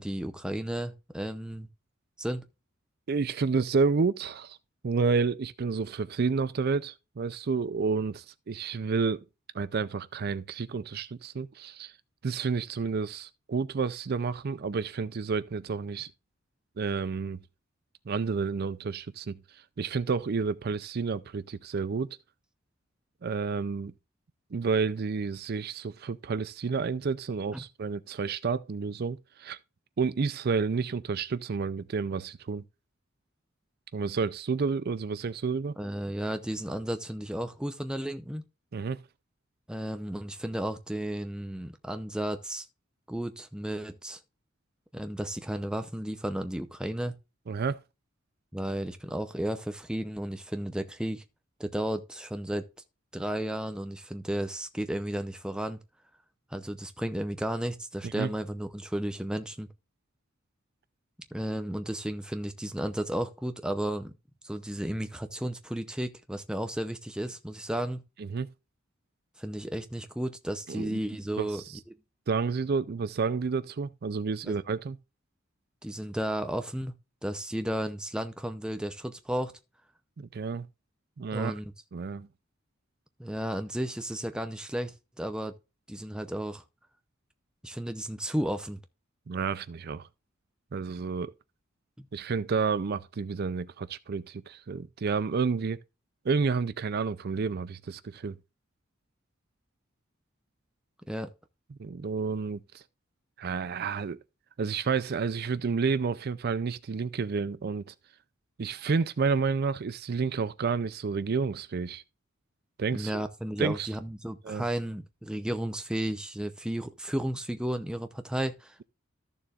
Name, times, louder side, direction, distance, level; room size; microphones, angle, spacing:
voice 1, 0.0-1.7 2.2-2.5 27.5-27.6 35.8-38.4 39.7-42.7 43.1-44.2 44.9-47.1 48.5-51.2 51.6-52.7 53.1-55.8 56.5-59.7 61.3-64.1 64.4-68.0 69.4-72.0 74.5-74.6 75.8-77.0 77.2-79.5 81.3-81.7 83.2-85.6 85.9-86.6 87.6-88.8 92.0-92.1 101.1-101.3 112.9-118.8, right 1 dB, 5° right, 0.6 m, -33 dB
voice 2, 3.1-4.6 4.8-9.2 9.5-11.9 12.2-16.1 16.8-17.4 18.1-22.1 23.2-23.9 24.5-29.6 30.0-32.6 33.9-35.8 38.7-39.0 47.5-47.8 58.1-58.3 68.2-68.5 70.7-71.0 71.4-71.8 72.3-75.0 80.2-80.7 81.2-81.6 81.9-82.3 89.3-90.1 90.7-91.3 92.1-95.8 96.2-98.4 101.7-102.8 103.4-104.2 104.6-107.9 108.6-112.0 112.8-113.1 113.6-113.9 114.4-114.6, right 5 dB, 50° right, 0.4 m, -30 dB
14.0 x 7.0 x 2.5 m
head